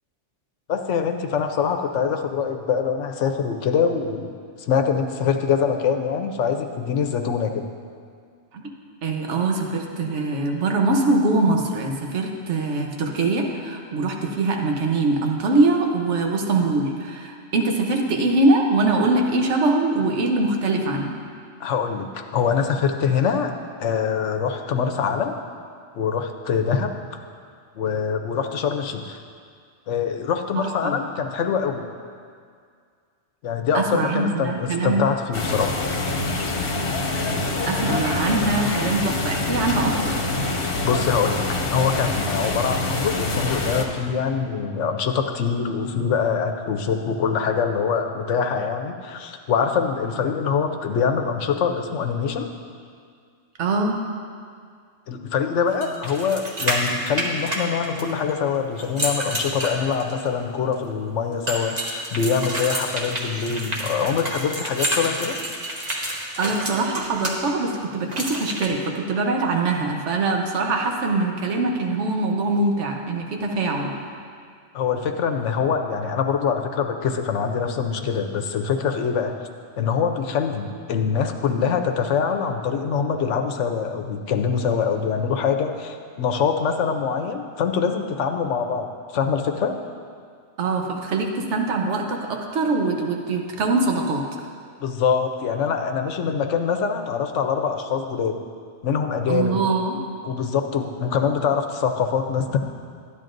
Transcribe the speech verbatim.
بس يا بنتي، فانا بصراحه كنت عايز اخد رايك بقى لو انا هسافر وكده، وسمعت ان انت سافرت كذا مكان يعني، فعايزك تديني الزتونه كده. اه آه، سافرت بره مصر وجوه مصر. سافرت آه، في تركيا، ورحت فيها مكانين: انطاليا و- واسطنبول. انت سافرت ايه هنا وانا اقول لك ايه شبهه وايه اللي مختلف عنه؟ هقول لك، هو انا سافرت هنا، آه رحت مرسى علم، ورحت دهب، و- ورحت شرم الشيخ. آه رحت مرسى تحفة. علم، كانت حلوه قوي. يعني دي اكتر اسمع مكان استم... عنها استمتعت كلام. فيه بصراحه. اسمع عنها كلام تحفة، احكي لي عنها اكتر. بصي هقول لك، هو كان عباره عن فندق، والفندق ده فيه يعني انشطه كتير، وفيه بقى اكل وشرب وكل حاجه اللي هو متاحه يعني. وعارفه الفريق اللي هو بت- بيعمل انشطه اللي اسمه انيميشن. اه. الفريق ده بقى هو يعني بيخلي ان احنا نعمل كل حاجه سوا، بيخلينا نعمل انشطه بقى، نلعب مثلا كوره في الميه سوا، بيعمل زي حفلات بالليل. آه، عمرك حضرتي حاجات شبه كده؟ انا بصراحة حضرتها بس كنت بتكسف اشترك فكنت ببعد عنها، فانا بصراحة حاسة من كلامك ان هو موضوع ممتع، ان في تفاعل. هو الفكره ان هو يعني انا برضو على فكره بتكسف، انا عندي نفس المشكله، بس الفكره في ايه بقى؟ ان هو بيخلي الناس كلها تتفاعل عن طريق ان هم بيلعبوا سوا، او بيتكلموا سوا، او بيعملوا حاجه، نشاط مثلا معين، فانتوا لازم تتعاملوا مع بعض. فاهمه الفكره؟ اه، فبتخليك تستمتع بوقتك اكتر وت- وت- وتكون صداقات. بالظبط. يعني انا انا ماشي من مكان مثلا، اتعرفت على اربع اشخاص جداد، منهم اجانب. الله. وبالظبط، وكمان بتعرف ثقافات ناس تانية.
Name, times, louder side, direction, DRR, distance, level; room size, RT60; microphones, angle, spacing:
voice 1, 0.7-7.6 21.6-23.5 23.8-25.3 25.9-26.9 27.7-29.2 29.9-31.9 33.4-35.7 40.8-52.5 55.1-65.4 74.7-79.3 79.8-89.7 94.8-98.4 98.8-99.6 100.3-102.6, left 6 dB, 75° left, 6 dB, 1.0 m, -24 dB
voice 2, 9.0-21.1 30.5-31.0 33.7-35.0 37.1-37.3 37.7-40.2 53.6-54.0 66.1-74.0 90.6-94.3 99.3-100.0, right 2 dB, 70° right, 2 dB, 1.2 m, -23 dB
sound 1, 35.3-43.8, left 2 dB, 50° left, 1.1 m, -25 dB
sound 2, 55.8-58.3 58.8-60.3 61.5-67.3 68.1-68.7, right 1 dB, 35° right, 1.3 m, -29 dB
13.0 x 10.5 x 2.6 m, 2.1 s
omnidirectional pair, 1.3 m